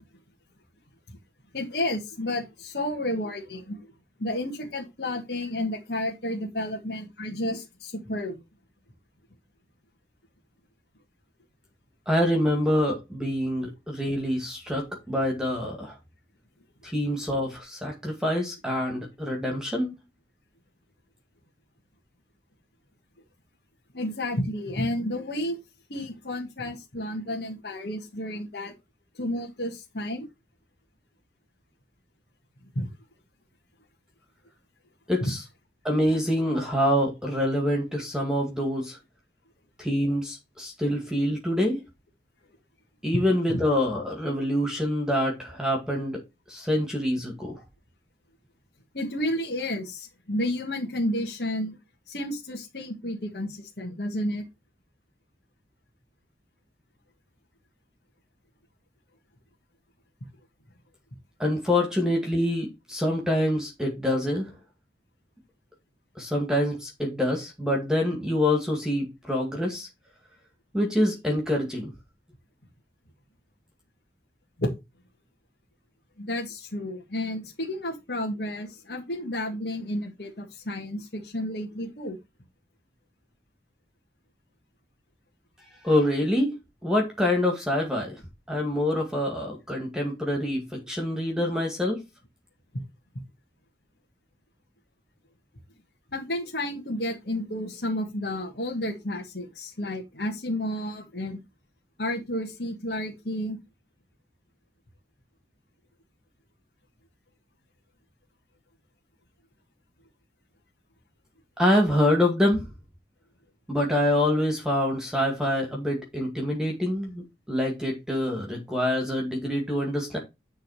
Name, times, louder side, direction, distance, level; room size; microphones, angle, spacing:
voice 1, 1.5-3.8 4.2-8.4 23.9-25.6 25.9-28.7 29.2-30.3 32.8-32.9 35.2-35.3 43.5-43.6 48.9-51.8 52.1-54.4 74.6-74.7 76.2-82.2 96.1-101.4 102.0-103.6, left 1 dB, 70° left, 1.8 m, -31 dB
voice 2, 12.1-15.9 16.8-19.9 35.1-35.4 35.8-39.0 39.8-41.8 43.0-46.2 46.5-47.6 61.4-64.5 66.2-69.9 70.7-71.9 85.8-86.6 86.8-88.2 88.5-92.0 111.6-112.7 113.7-120.2, left 1 dB, 5° right, 2.0 m, -26 dB
10.5 x 3.8 x 4.9 m
head